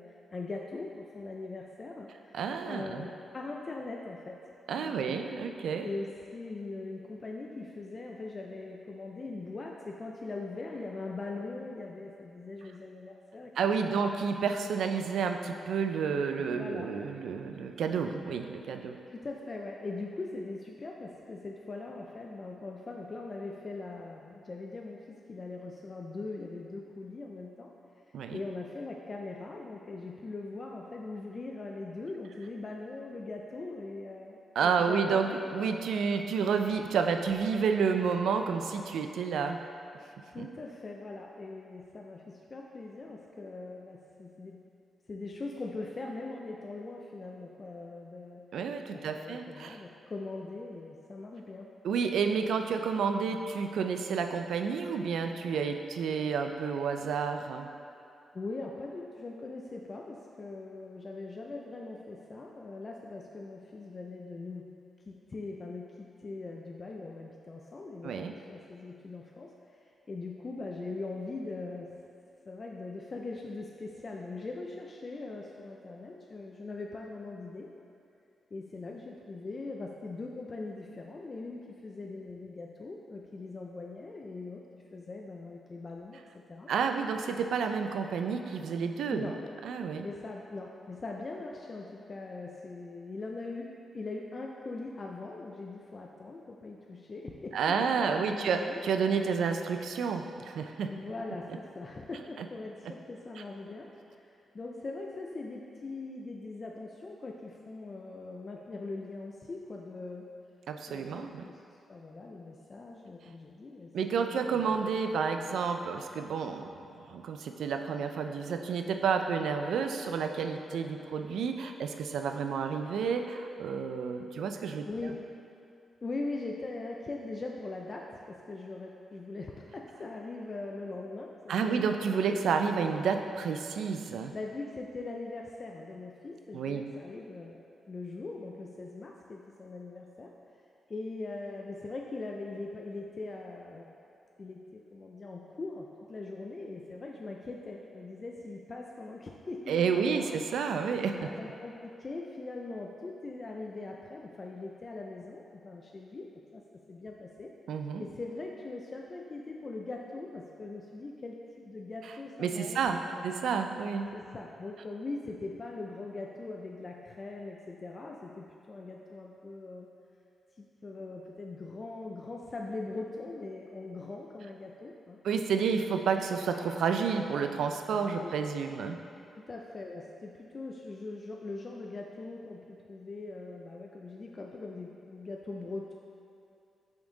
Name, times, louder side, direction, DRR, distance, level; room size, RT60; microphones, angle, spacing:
voice 1, 0.0-4.4 4.8-5.5 5.8-13.5 13.8-14.0 16.4-17.0 19.1-27.7 28.3-35.7 40.3-44.6 45.1-48.5 48.9-51.7 58.3-64.8 65.1-71.9 72.5-77.7 78.5-84.6 84.9-86.7 89.1-89.4 90.0-98.8 100.9-110.3 110.9-111.6 111.9-114.8 124.9-125.2 126.0-132.4 134.3-140.3 140.9-144.0 144.4-150.4 151.2-157.6 158.0-163.3 164.1-169.9 170.8-175.2 177.9-178.4 179.3-185.9, left 3 dB, 30° left, 0 dB, 0.3 m, -41 dB
voice 2, 2.3-3.1 4.7-5.9 13.6-19.0 28.1-28.4 34.6-39.6 40.4-40.5 48.5-49.8 51.8-57.7 68.0-68.3 86.7-89.3 89.6-90.1 97.5-100.9 102.4-102.5 110.7-111.4 113.9-116.8 117.1-124.9 131.5-134.3 136.5-136.8 149.7-151.3 157.7-158.0 162.4-164.1 175.2-179.0, right 6 dB, 85° right, 6 dB, 0.3 m, -30 dB
5.8 x 4.3 x 3.8 m, 2.6 s
wide cardioid pair, 175°, 0 cm